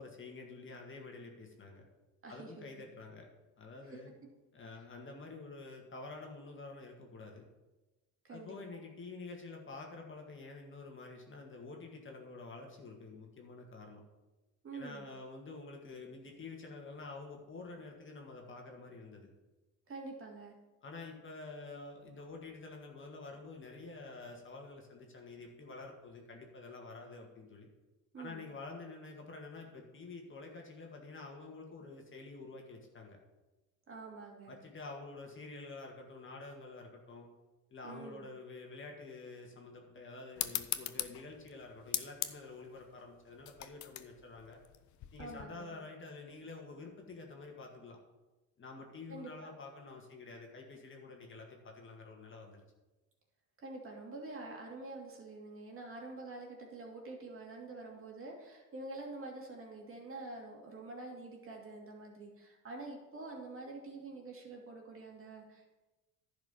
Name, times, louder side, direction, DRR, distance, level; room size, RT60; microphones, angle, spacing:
voice 1, 0.0-1.8 2.3-3.3 3.6-4.1 4.5-7.4 8.3-14.0 14.7-19.3 20.8-27.7 28.2-33.2 34.5-37.3 37.7-44.6 45.1-48.0 48.6-52.6, left 3 dB, 35° left, 1 dB, 2.0 m, -48 dB
voice 2, 8.2-8.8 14.6-15.1 19.9-20.5 28.1-28.4 33.9-34.6 37.8-38.3 45.2-45.7 49.1-49.5 53.6-65.8, right 2 dB, 40° right, 0 dB, 2.7 m, -47 dB
sound 1, 40.4-45.4, left 12 dB, 60° left, 0.7 m, -40 dB
10.5 x 4.9 x 7.3 m, 1.1 s
cardioid pair, 95°, 34 cm